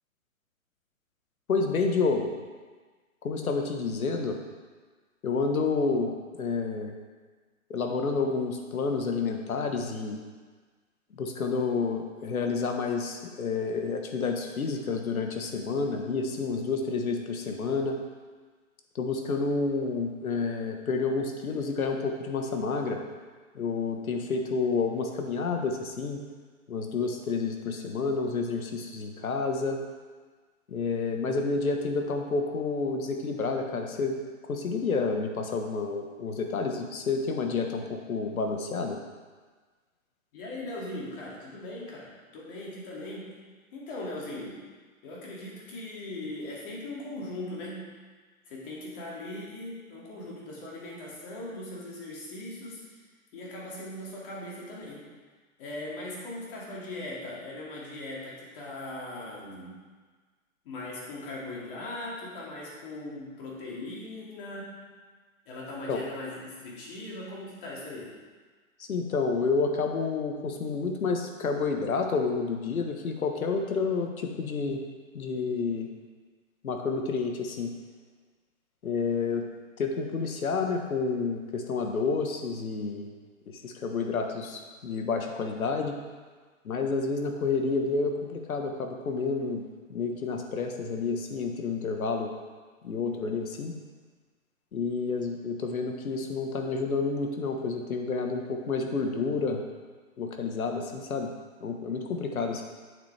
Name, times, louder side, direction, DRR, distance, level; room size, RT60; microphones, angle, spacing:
voice 1, 1.5-2.3 3.2-4.4 5.2-6.9 7.7-10.2 11.1-18.0 18.9-23.0 23.5-26.2 26.7-29.8 30.7-34.2 34.5-39.0 65.9-66.0 68.8-74.8 75.1-75.9 76.6-77.7 78.8-79.5 79.8-83.1 83.6-86.0 86.6-89.6 89.9-92.3 92.8-93.7 94.7-99.6 100.2-101.3 101.6-102.6, left 4 dB, 85° left, 4 dB, 1.4 m, -29 dB
voice 2, 40.3-43.4 43.7-44.6 45.0-47.9 48.5-53.0 53.3-55.1 55.6-59.8 60.6-64.8 65.5-68.1, left 1 dB, 40° left, -4 dB, 2.5 m, -39 dB
8.7 x 7.6 x 3.5 m, 1.4 s
hypercardioid pair, 145°, 41 cm